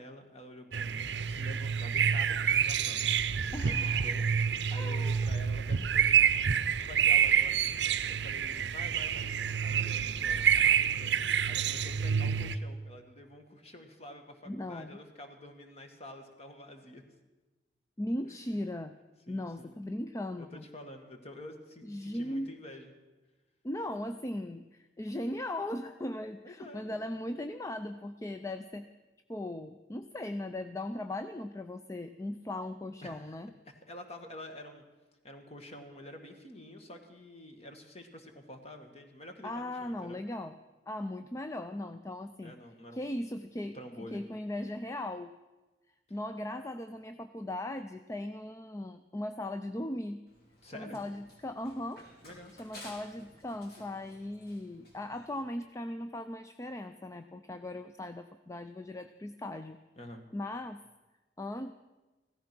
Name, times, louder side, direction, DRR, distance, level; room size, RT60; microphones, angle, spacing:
voice 1, 0.0-4.3 4.7-6.2 6.8-11.2 11.5-17.0 18.3-18.6 19.3-19.7 20.4-22.9 26.4-27.0 33.0-34.8 35.2-40.2 42.4-43.1 43.7-44.2 50.6-51.0 52.2-52.6 60.0-60.2, left 1 dB, 35° left, 5 dB, 1.8 m, -49 dB
sound 1, 0.7-12.6, right 8 dB, 80° right, 0.6 m, -28 dB
voice 2, 3.5-4.1 4.7-5.3 14.5-15.0 18.0-18.9 19.3-20.6 21.9-22.5 23.6-28.9 29.3-33.5 39.4-40.5 40.9-42.5 42.9-45.3 46.1-50.2 50.7-52.0 52.6-59.8 60.3-60.8 61.4-61.7, left 1 dB, 15° left, 9 dB, 0.4 m, -38 dB
Run, 50.3-55.4, left 1 dB, 60° left, 3.5 m, -54 dB
16.0 x 14.0 x 6.1 m, 1.2 s
head